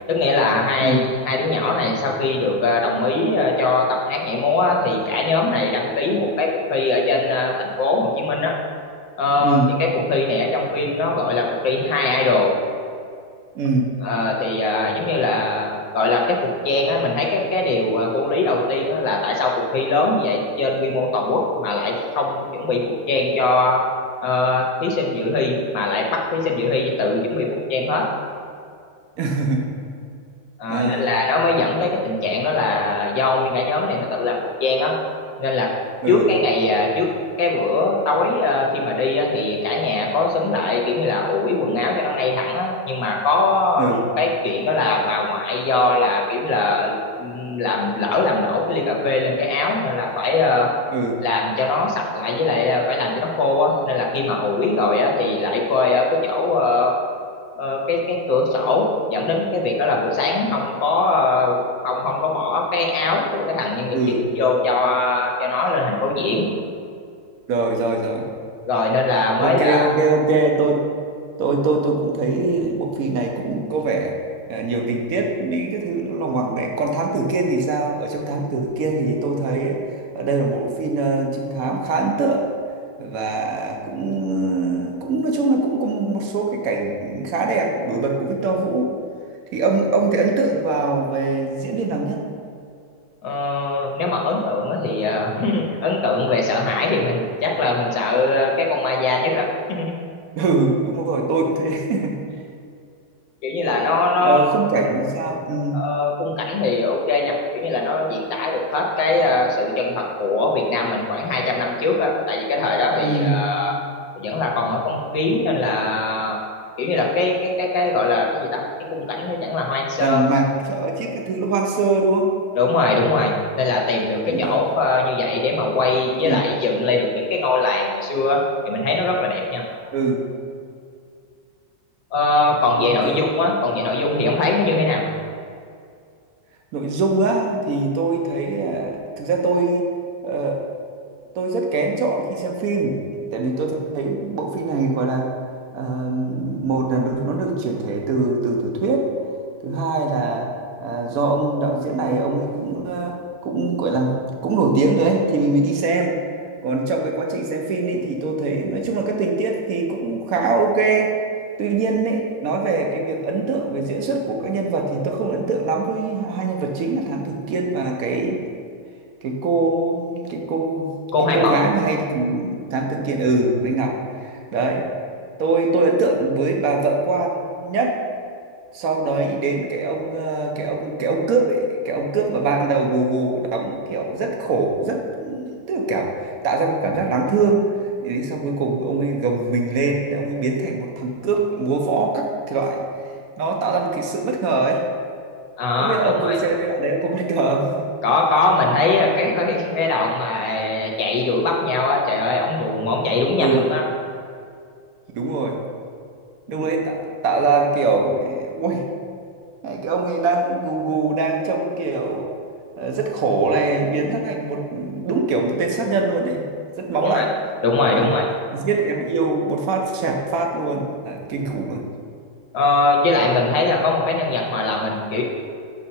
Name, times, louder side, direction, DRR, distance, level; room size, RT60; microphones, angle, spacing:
voice 1, 0.1-8.5 9.2-12.5 14.0-22.8 23.1-23.8 24.2-28.1 30.6-34.9 35.4-35.7 36.1-37.1 37.4-50.7 51.2-56.9 57.5-66.5 68.7-69.9 93.2-99.9 103.4-104.4 105.7-113.7 114.2-116.4 116.8-118.6 118.9-120.4 122.5-129.6 132.1-135.1 171.1-171.6 195.6-196.4 198.0-203.8 206.5-206.7 217.0-217.3 217.6-218.2 222.5-225.2, left 3 dB, 75° left, 0 dB, 1.5 m, -21 dB
voice 2, 9.4-9.7 13.5-13.9 29.2-29.6 30.7-31.1 36.0-36.3 43.8-44.0 50.9-51.3 63.9-64.3 67.5-68.2 69.4-70.8 71.4-74.1 74.5-79.8 80.1-82.5 83.0-88.9 89.5-92.2 100.4-102.2 104.2-105.8 113.0-113.4 120.0-122.3 124.2-124.6 126.2-126.5 129.9-130.2 132.8-133.2 136.7-139.8 140.2-140.6 141.3-145.3 145.7-149.1 149.6-150.5 150.8-153.2 153.4-154.2 154.4-156.1 156.6-161.1 161.6-168.4 169.2-170.9 171.3-174.0 174.3-174.8 175.4-178.0 178.7-187.7 188.0-192.8 193.4-194.8 195.8-197.9 203.4-203.7 205.1-205.6 206.5-208.8 209.6-212.3 212.8-216.4 216.8-217.3 217.9-218.2 218.5-221.8, right 3 dB, 60° right, 2 dB, 1.0 m, -22 dB
7.0 x 2.8 x 5.4 m, 2.3 s
omnidirectional pair, 2.1 m